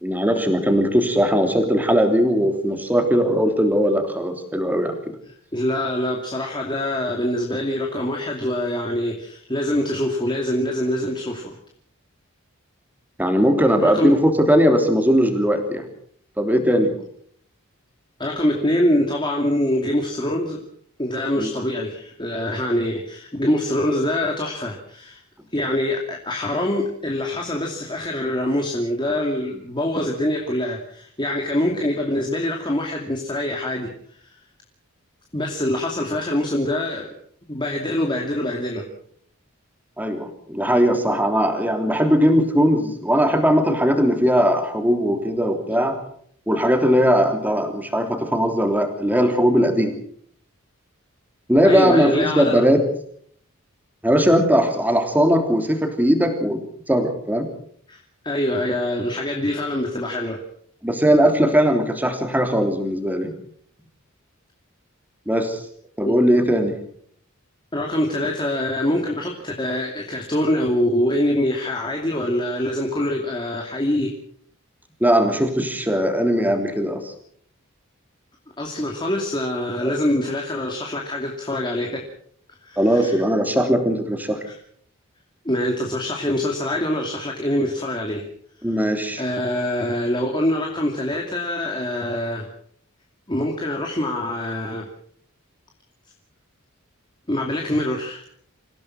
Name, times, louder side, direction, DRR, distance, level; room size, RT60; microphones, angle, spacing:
voice 1, 0.0-5.1 13.2-15.8 16.4-16.9 21.4-21.5 40.0-46.0 46.5-50.0 51.5-52.9 54.0-56.6 56.9-57.5 60.8-63.3 65.3-65.6 66.0-66.8 75.0-77.1 79.8-79.9 82.8-84.4 88.6-89.2, equal, 10° right, 5 dB, 3.3 m, -19 dB
voice 2, 5.5-11.5 13.8-14.1 18.2-20.6 21.0-25.2 25.5-33.9 34.2-34.4 35.3-37.1 37.5-38.9 51.6-52.6 57.9-58.0 58.2-60.4 66.0-66.2 67.7-74.1 78.6-82.0 82.6-83.2 84.4-84.5 85.4-88.2 89.2-92.5 93.3-94.9 97.3-98.2, left 1 dB, 20° left, 1 dB, 2.5 m, -24 dB
26.5 x 16.5 x 6.0 m, 0.62 s
head